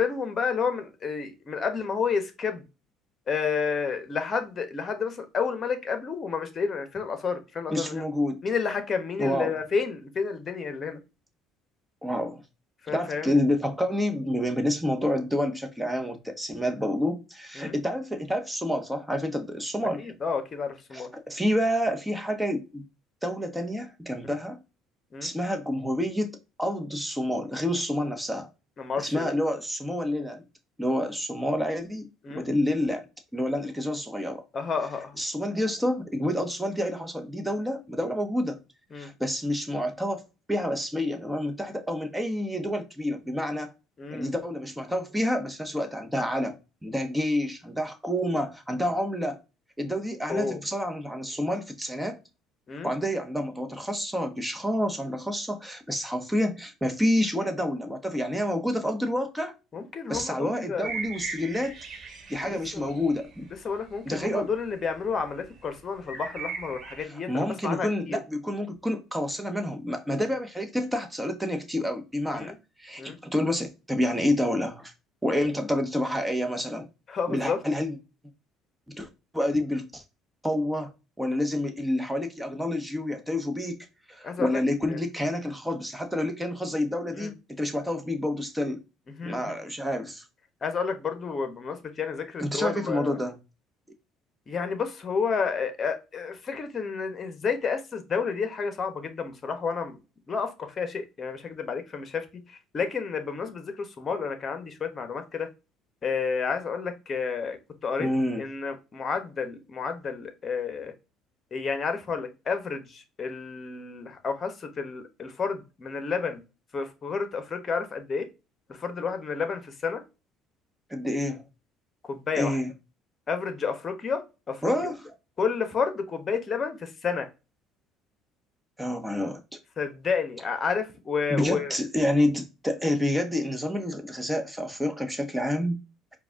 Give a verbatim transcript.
بينهم بقى اللي هو من آآ من قبل ما هو يskip آآ لحد لحد مثلًا أول ملك قابله هُم مش لاقيين فين الآثار، فين الآثار مش اللي هنا؟ موجود. مين اللي حكم، مين واو! اللي فين فين الدنيا اللي هنا؟ واو! ف تعرف ت فاهمني؟ بيفكّرني ب بالنسبة لموضوع الدول بشكل عام والتقسيمات برضه، إمم. أنت عارف أنت عارف الصومال صح؟ عارف أنت الد الصومال. أكيد آه، أكيد عارف الصومال. في بقى في حاجة دولة تانية جنبها إمم. اسمها جمهورية أرض الصومال، غير الصومال نفسها، أنا ما أعرفش إيه اسمها ده. اللي هو Somaliland اللي هو الصومال عادي إمم. وDeliland اللي هو اللاند الجزيرة الصغيرة. أها، أها، أها. الصومال دي يا اسطى جمهورية أرض الصومال دي إيه اللي حصل؟ دي دولة دولة موجودة إمم. بس مش مُعترف بيها رسميًا من الأمم المتحدة أو من أي دول كبيرة، بمعنى يعني دي إمم. دولة مش مُعترف بيها بس في نفس الوقت عندها علم، عندها جيش، عندها حكومة، عندها عملة. الدولة دي أعلنت أوه! انفصالها عن عن الصومال في التسعينات إمم. وعندها إيه، عندها مطارات خاصة، جيش خاص، عملة خاصة، بس حرفيًا ما فيش ولا دولة معترفة يعني هي موجودة في أرض الواقع ممكن بس هم على دول الورق الدولي والسجلات دي حاجة مش لسه موجودة. لسه باقول لك ممكن هم تخيل دول اللي بيعملوا عمليات القرصنة اللي في البحر الأحمر والحاجات ديّة، أنا باسمع ممكن عنها يكون لأ، كتير. بيكون ممكن يكون قراصنة منهم، ما ما ده بقى بيخلّيك تفتح تساؤلات تانية كتير أوي، بمعنى إمم، إمم. تقول مثلًا طب يعني إيه دولة؟ وإمتى الدولة دي تبقى حقيقية مثلًا؟ آه بالح بالضبط. هل هل بتبقى دي بالقوة والّا لازم اللي حواليك يacknowledge you ويعترفوا بيك عايز أقول والّا اللي يكون لك ليك كيانك الخاص، بس حتى لو ليك كيان خاص زي الدولة دي إمم. أنت مش معترف بيك برضه still اهم. ما مش عارف. عايز أقول لك برضه بمناسبة يعني ذكر أنت شايف إيه الدول في الموضوع ده؟ يعني بُص، هو آآ آآ فكرة إن إزاي تأسّس دولة دي حاجة صعبة جدًا بصراحة وأنا لا أفقه فيها شيء، يعني مش هاكدب عليك فمش هافتي، لكن بمناسبة ذكر الصومال أنا كان عندي شوية معلومات كده آآ عايز أقول لك كنت قريت إمم. إن معدل معدل آآ يعني عارف هاقول لك average ال أو حصة ال الفرد من اللبن في في قارة أفريقيا عارف قد إيه؟ الفرد الواحد من اللبن في السنة؟ قد إيه؟ كوباية واحدة. إيه؟ average أفريقيا أفريقيا آه! كل فرد كوباية لبن في السنة. Oh my God! صدّقني ع عارف و و بجد يعني ت ت بجد نظام الغذاء في أفريقيا بشكل عام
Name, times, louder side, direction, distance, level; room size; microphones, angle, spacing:
voice 1, 0.0-2.6 3.3-8.0 8.4-11.0 12.8-13.4 17.6-17.8 20.0-21.1 25.1-25.3 28.8-29.3 32.2-32.4 34.5-35.2 38.9-39.1 44.0-44.3 50.3-50.6 52.7-52.9 59.7-60.9 62.5-63.0 63.6-68.2 72.3-72.5 73.0-73.2 77.1-77.6 84.2-84.6 84.9-85.0 87.1-87.3 89.1-89.6 90.6-93.2 94.5-100.0 100.3-105.5 106.0-108.1 108.4-110.9 111.5-116.4 116.7-118.3 118.7-120.0 122.1-122.6 123.3-124.9 125.4-127.3 129.8-131.7, left 5 dB, 40° left, 1.1 m, -30 dB
voice 2, 7.7-8.4 9.2-9.6 12.0-12.4 12.9-20.1 20.9-22.8 23.2-24.6 25.2-26.3 26.6-28.5 29.0-30.4 30.8-33.1 33.3-34.4 35.2-38.6 38.9-40.2 40.5-43.7 44.1-46.6 46.8-49.4 49.8-52.2 52.8-59.5 60.1-61.8 62.3-63.5 64.0-64.5 67.3-72.5 72.8-74.9 75.2-76.9 77.3-78.0 78.9-79.1 79.3-80.0 80.4-80.9 81.2-83.8 84.1-88.8 89.2-90.2 92.4-93.4 108.0-108.4 120.9-121.4 122.3-122.7 124.6-125.0 128.8-129.4 131.3-135.8, left 1 dB, 5° right, 1.2 m, -28 dB
sound 1, 60.8-64.3 64.6-67.1, right 4 dB, 45° right, 1.3 m, -38 dB
4.7 x 2.5 x 3.5 m
supercardioid pair, 75°, 0 cm